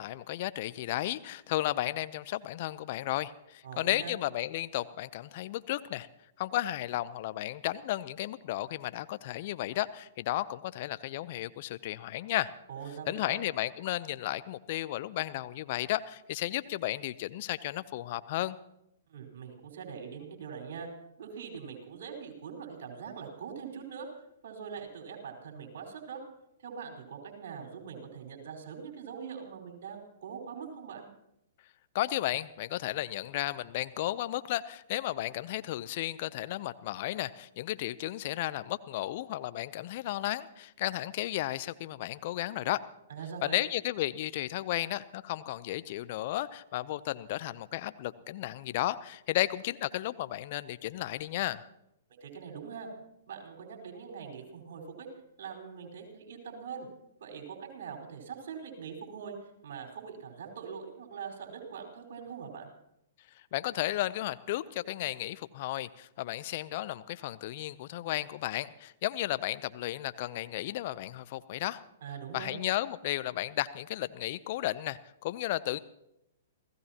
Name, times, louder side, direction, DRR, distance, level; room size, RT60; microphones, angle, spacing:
voice 1, 0.0-6.1 6.4-12.5 13.1-18.6 31.9-42.8 43.4-51.7 63.5-71.8 72.3-75.8, left 15 dB, 50° left, 16 dB, 0.6 m, -34 dB
voice 2, 3.6-4.2 12.7-13.4 19.1-20.9 21.2-24.1 24.4-26.2 26.6-31.1 43.1-43.6 52.2-52.9 53.3-55.1 55.4-56.9 57.2-59.4 59.6-62.7 72.0-72.5, right 6 dB, 60° right, 3 dB, 4.7 m, -43 dB
28.5 x 16.5 x 2.9 m, 0.81 s
figure-of-eight pair, 115°, 0 cm